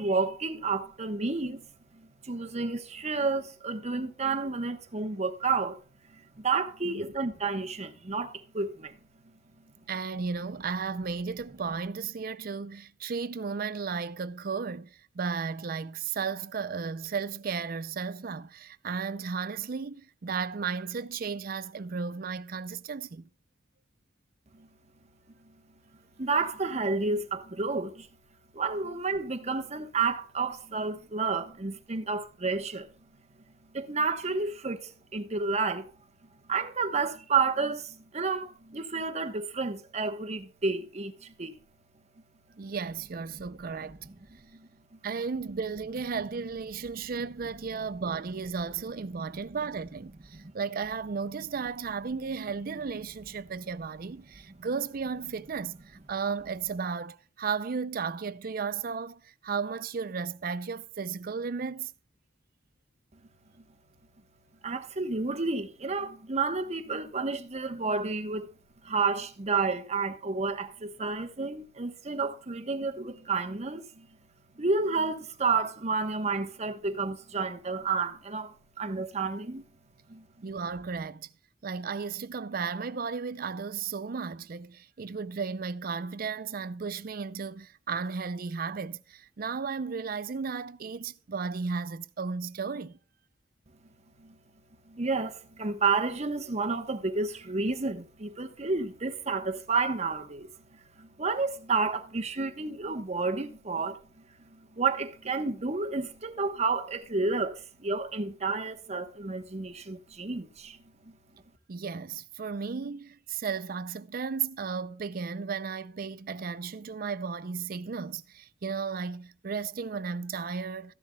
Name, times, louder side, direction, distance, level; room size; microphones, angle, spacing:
voice 1, 0.0-1.6 1.9-5.8 6.2-9.0 24.5-24.7 26.2-28.1 28.5-32.9 33.7-35.9 36.5-41.6 44.0-44.1 44.5-44.7 50.3-50.5 64.6-68.5 68.8-74.1 74.6-79.6 80.1-80.3 94.2-94.4 94.9-100.5 101.0-104.0 104.5-110.8, right 4 dB, 35° right, 1.1 m, -30 dB
voice 2, 9.9-23.3 42.6-44.0 45.0-61.9 80.4-81.3 81.6-93.0 111.7-120.9, right 5 dB, 50° right, 0.5 m, -34 dB
14.5 x 11.5 x 2.3 m
head